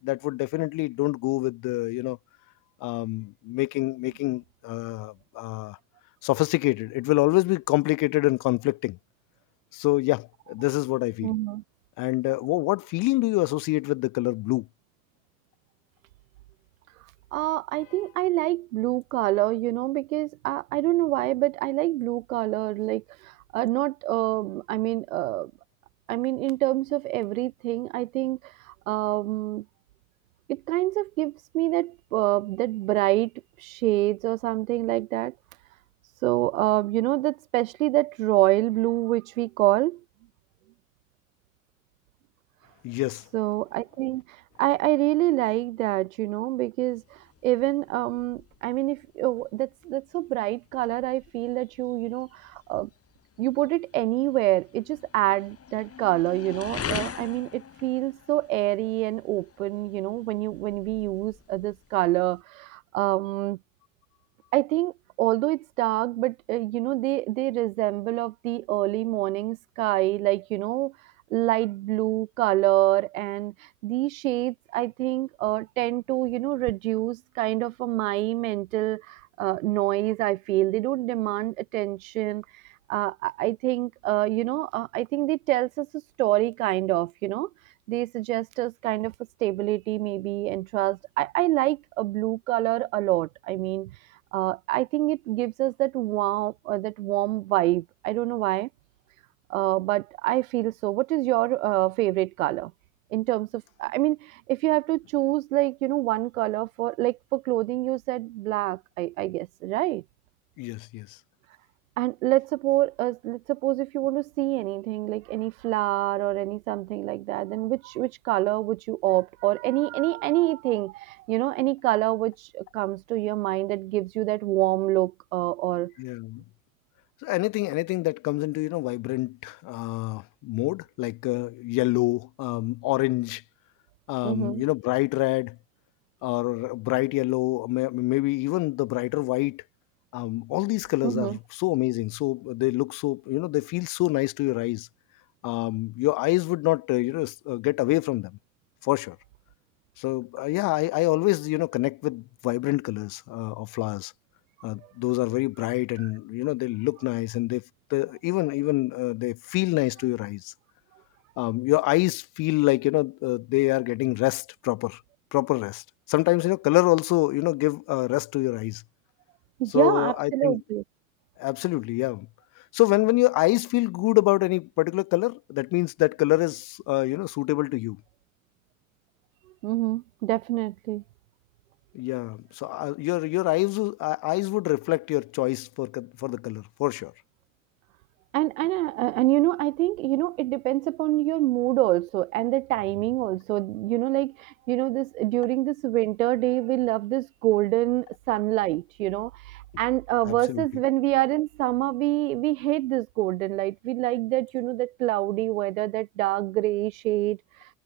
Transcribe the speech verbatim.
that would definitely don't go with the, you know um, making making uh, uh, sophisticated. It will always be complicated and conflicting. So yeah, this is what I feel. Mhm. And uh, wha- what feeling do you associate with the color blue? Uh, I think I like blue color, you know, because I, I don't know why, but I like blue color. Like, uh, not, um, I mean, uh, I mean, in terms of everything, I think, um, it kinds of gives me that uh, that bright shades or something like that. So, uh, you know, that especially that royal blue, which we call. Yes. So I think I, I really like that, you know, because even um I mean if oh, that's that's so bright color, I feel that you you know uh, you put it anywhere, it just add that color, you know. Uh, I mean it feels so airy and open, you know, when you when we use uh, this color. Um, I think although it's dark, but uh, you know they they resemble of the early morning sky, like you know light blue color, and these shades I think uh, tend to you know reduce kind of a my mental uh, noise. I feel they don't demand attention. Uh, I I think uh, you know uh, I think they tells us a story kind of, you know, they suggest us kind of a stability maybe and trust. I, I like a blue color a lot. I mean uh, I think it gives us that warm, uh, that warm vibe. I don't know why, uh, but I feel so. What is your uh, favorite color in terms of? I mean, if you have to choose, like you know, one color for like for clothing, you said black. I I guess right. Yes. Yes. And let's suppose, uh, let's suppose if you want to see anything like any flower or any something like that, then which which color would you opt, or any any anything, you know, any color which comes to your mind that gives you that warm look, uh, or Yeah. So anything anything that comes into, you know vibrant uh, mode, like uh, yellow, um, orange, um, mm-hmm, you know bright red, or bright yellow, may- maybe even the brighter white. Um, all these colors are mm-hmm, so amazing, so they look so, you know they feel so nice to your eyes. Um, your eyes would not, uh, you know s- uh, get away from them, for sure. So uh, yeah, I, I always, you know connect with vibrant colors uh, of flowers. Uh, those are very bright, and you know they look nice, and they, f- they even even uh, they feel nice to your eyes. Um, your eyes feel like, you know uh, they are getting rest, proper proper rest. Sometimes, you know color also, you know give uh, rest to your eyes. yeah, So I think absolutely. absolutely, yeah. So when when your eyes feel good about any particular color, that means that color is, uh, you know suitable to you. Mm-hmm, definitely. Yeah, so uh, your your eyes wo- uh, eyes would reflect your choice for co- for the color, for sure. and and uh, and you know I think you know it depends upon your mood also and the timing also, you know, like you know this during this winter day we love this golden sunlight, you know, and uh, versus Absolutely. when we are in summer we we hate this golden light, we like that, you know, that cloudy weather, that dark gray shade.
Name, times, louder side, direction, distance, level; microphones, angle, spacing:
voice 1, 0.0-2.2 2.8-5.8 6.2-9.0 9.7-11.3 12.0-14.7 42.8-43.2 110.6-111.2 126.0-126.4 127.2-133.4 134.1-135.6 136.2-139.6 140.1-144.9 145.4-148.4 148.8-149.2 150.0-154.1 154.6-157.6 157.9-160.5 161.4-165.0 165.3-168.8 169.7-170.6 171.4-172.3 172.7-178.0 181.9-187.1 200.2-200.7, left 20 dB, 50° left, 0.9 m, -26 dB
voice 2, 11.2-11.6 17.3-25.5 26.1-29.6 30.5-33.3 33.6-35.3 36.2-40.0 43.3-44.2 44.6-52.9 53.4-63.6 64.5-64.9 65.2-70.9 71.3-82.4 82.9-85.9 86.2-87.5 87.9-89.1 89.4-93.9 94.3-98.7 99.5-102.7 103.1-110.0 112.0-125.9 134.2-134.6 141.0-141.4 169.6-170.8 179.6-181.0 188.3-207.4, right 17 dB, 80° right, 0.7 m, -26 dB
sound 1, 46.9-62.4, left 7 dB, 35° left, 7.3 m, -42 dB
hypercardioid pair, 65°, 40 cm